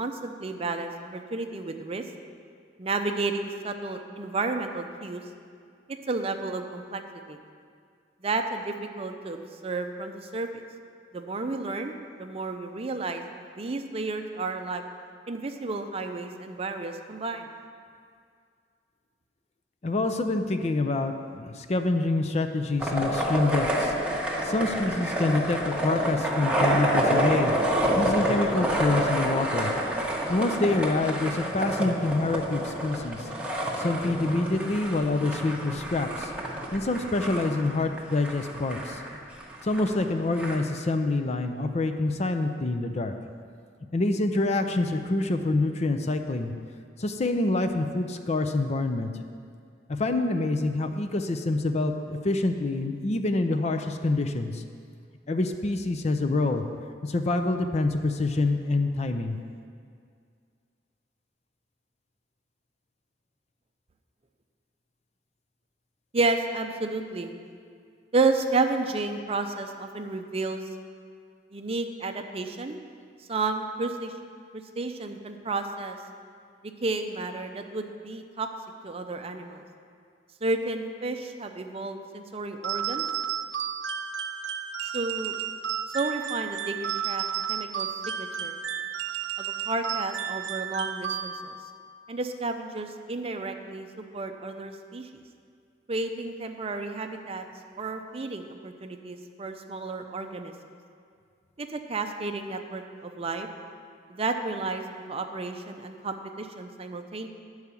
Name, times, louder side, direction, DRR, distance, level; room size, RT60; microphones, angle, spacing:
voice 1, 0.0-2.0 2.8-5.2 6.1-7.0 7.3-7.4 8.2-10.6 11.1-14.8 15.3-17.5 66.1-67.3 68.1-70.6 71.5-72.8 73.3-74.2 74.5-76.0 76.8-78.5 78.8-79.6 80.4-83.0 84.8-85.3 85.9-88.6 89.4-91.6 92.1-93.9 94.1-95.2 95.9-97.5 97.8-100.5 101.6-103.5 104.1-107.3, right 3 dB, 35° right, 6 dB, 0.5 m, -31 dB
voice 2, 19.8-23.9 24.4-27.6 28.0-29.7 30.3-33.2 33.8-36.3 36.7-39.0 39.6-43.1 43.9-46.5 47.0-49.2 49.9-54.6 55.3-56.6 57.0-59.4, left 2 dB, 40° left, 6 dB, 0.5 m, -26 dB
sound 1, 22.8-40.6, right 1 dB, 5° right, 1.0 m, -28 dB
sound 2, 82.6-91.7, right 8 dB, 80° right, 0.5 m, -32 dB
10.5 x 4.8 x 6.9 m, 2.2 s
head